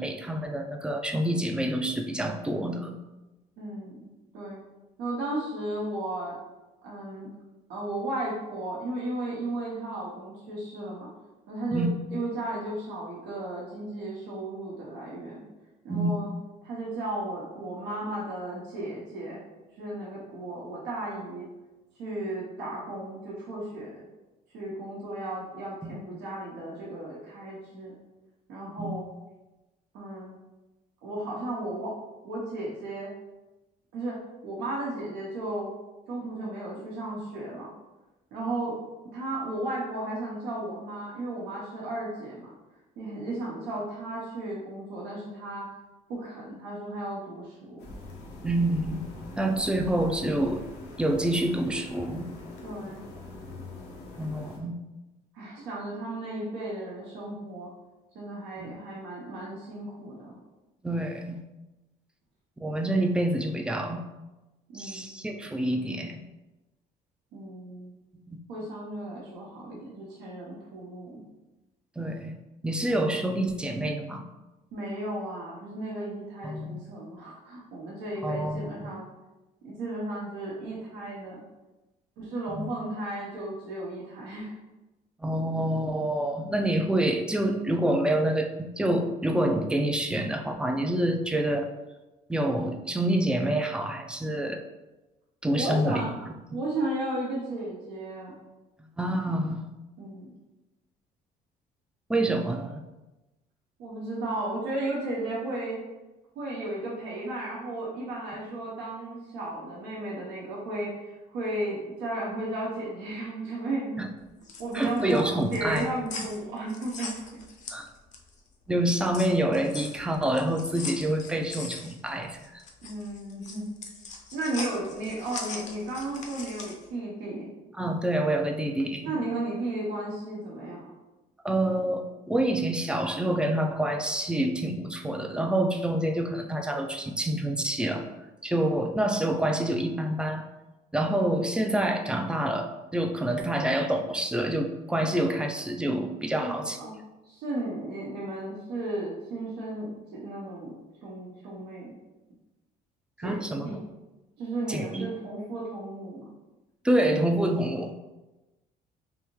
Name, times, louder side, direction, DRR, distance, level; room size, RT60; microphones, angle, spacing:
voice 1, 0.0-3.0 11.7-12.0 15.9-16.1 25.8-26.0 28.8-28.9 48.4-49.0 49.3-50.6 51.0-52.3 54.2-54.8 58.6-58.7 60.8-61.4 62.6-64.0 64.7-66.2 68.3-68.4 72.0-72.3 72.6-74.3 76.4-76.8 78.2-78.9 82.5-82.7 85.2-91.7 92.3-94.6 95.4-96.0 98.8-99.6 102.1-102.8 114.0-114.1 114.7-115.9 116.2-116.3 117.7-117.9 118.7-122.6 127.7-129.1 131.4-138.0 138.4-140.5 140.9-146.8 153.2-153.8 154.7-155.1 156.8-157.9, right 1 dB, 5° right, 4 dB, 0.3 m, -27 dB
voice 2, 3.6-4.0 4.3-4.6 5.0-6.4 6.8-7.3 7.7-11.1 11.5-15.4 15.8-16.3 16.6-19.4 19.8-21.5 22.0-24.0 24.5-28.0 28.5-29.1 29.9-30.3 31.0-31.9 32.2-33.1 33.9-35.7 36.1-37.7 38.3-38.8 39.0-42.5 43.0-45.7 46.1-47.8 52.6-53.0 55.3-57.7 58.1-60.4 64.7-65.1 67.3-67.9 68.5-71.3 74.7-79.0 79.6-81.4 82.2-84.5 95.5-96.1 96.5-98.4 100.0-100.3 103.8-105.8 106.4-114.2 114.6-117.2 122.8-123.7 124.3-127.5 129.0-130.9 145.1-145.2 146.3-146.9 147.2-150.8 151.0-151.9 153.2-153.9 154.4-156.3, right 1 dB, 90° right, -6 dB, 0.8 m, -34 dB
sound 1, 47.8-54.6, left 2 dB, 90° left, 0.7 m, -43 dB
sound 2, 114.3-118.4 118.8-126.9, left 4 dB, 45° left, 0.5 m, -41 dB
3.4 x 2.6 x 3.0 m, 1.1 s
cardioid pair, 110°, 17 cm